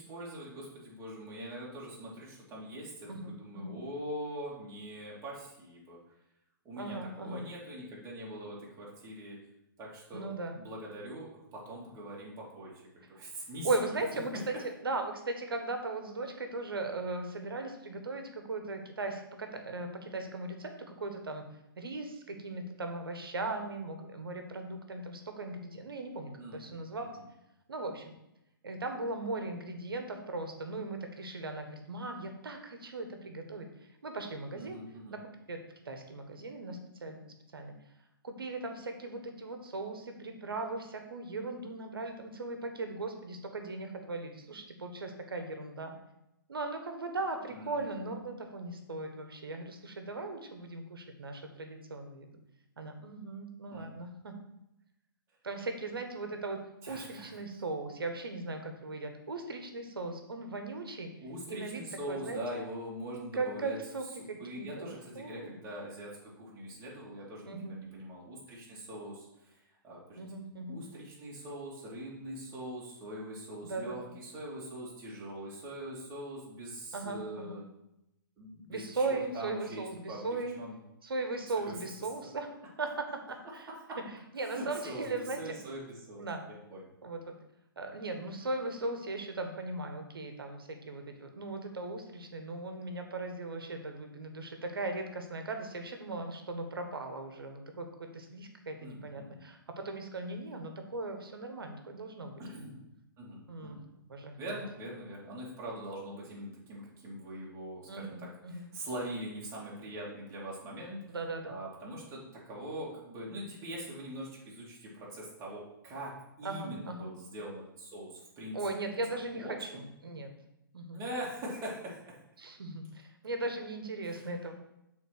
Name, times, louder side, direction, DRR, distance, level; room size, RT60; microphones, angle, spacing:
voice 1, 0.0-6.0 6.6-9.4 9.8-14.0 26.4-27.1 34.5-35.2 47.5-47.9 53.7-54.0 56.8-57.3 61.2-63.8 64.4-70.2 70.7-77.6 78.4-80.8 81.6-81.7 84.4-86.2 86.5-86.9 98.8-99.4 102.4-102.8 103.2-103.8 104.4-111.0 111.4-116.1 116.4-118.6 119.1-119.8 120.9-122.1 124.0-124.5, right 1 dB, 25° right, -5 dB, 2.8 m, -43 dB
voice 2, 3.1-3.8 6.8-7.4 10.1-10.6 13.6-14.6 14.8-21.4 21.8-27.1 27.7-28.0 28.6-33.7 34.0-34.8 35.1-35.2 35.5-35.6 35.8-37.2 37.5-37.7 38.2-45.9 46.5-52.3 52.8-54.3 55.4-56.6 56.9-61.1 61.5-61.8 62.1-62.4 63.4-64.9 65.1-65.5 67.5-67.8 70.2-70.8 73.6-74.1 76.9-77.6 78.7-80.6 81.0-82.5 82.8-83.6 84.3-85.5 86.2-86.4 87.0-87.3 87.8-102.3 103.5-103.8 104.1-104.3 107.9-108.7 111.1-111.6 116.4-117.1 118.5-120.3 120.7-121.0 122.4-122.8 123.2-124.5, right 2 dB, 80° right, 5 dB, 1.4 m, -38 dB
6.9 x 4.1 x 6.0 m, 0.86 s
hypercardioid pair, 130°, 12 cm